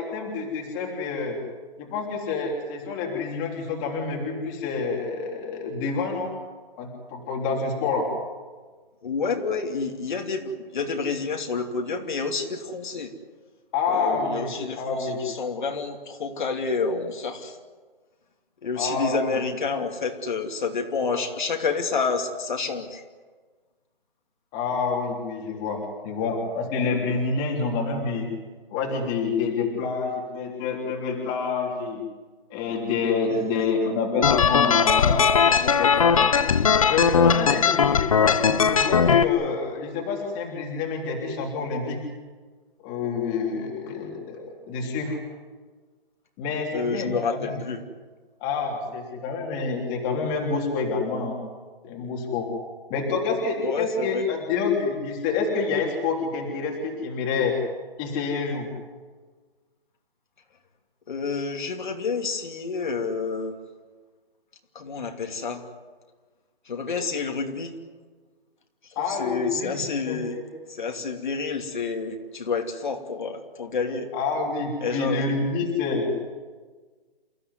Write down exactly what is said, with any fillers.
thème de, de surf, euh, je pense que ce sont les Brésiliens qui sont quand même un peu plus euh, devant, non, dans ce sport-là. Ouais, ouais, il y a des, il y a des Brésiliens sur le podium, mais il y a aussi des Français. Ah, il y a aussi des Français qui sont vraiment trop calés en surf. Et aussi ah, des Américains, en fait, ça dépend. Chaque année, ça, ça change. Ah oui, oui, je vois, je vois. Parce que les Brésiliens, ils ont quand même des, on va dire des, des, des plages, des très très belles plages, et des, des, on appelle ça je ne sais pas si c'est un Brésilien mais qui a été champion olympique euh, de sucre. Mais euh, je ne me rappelle plus. Ah, c'est quand, quand même un beau sport également. Un beau sport. Mais toi, qu'est-ce que, ouais, qu'est-ce que, est-ce qu'il y a un sport qui t'intéresse, que tu aimerais essayer un jour? euh, J'aimerais bien essayer, euh, comment on appelle ça? J'aimerais bien essayer le rugby. Ah, c'est assez, c'est assez viril, tu dois être fort pour, pour gagner. Ah oui, et genre, le rugby, c'est...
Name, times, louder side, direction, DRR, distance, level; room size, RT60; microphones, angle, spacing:
voice 1, 0.0-1.4 1.8-6.3 6.8-8.1 13.7-15.2 18.7-19.3 24.5-28.3 28.7-32.0 32.5-36.6 36.9-42.0 42.8-45.2 46.4-47.6 48.4-51.4 51.8-52.5 52.9-57.6 58.0-58.7 68.9-70.4 74.1-76.2, left 4 dB, 15° left, 0 dB, 3.3 m, -27 dB
voice 2, 9.0-13.1 13.9-17.6 18.6-23.0 46.7-47.8 53.6-54.2 61.1-63.5 64.7-65.6 66.6-67.8 68.9-70.4 70.7-74.1 74.8-75.3, left 4 dB, 50° left, 3 dB, 3.0 m, -29 dB
sound 1, 34.2-39.2, left 6 dB, 35° left, 0.8 m, -19 dB
29.0 x 15.5 x 9.7 m, 1.4 s
hypercardioid pair, 165°, 30 cm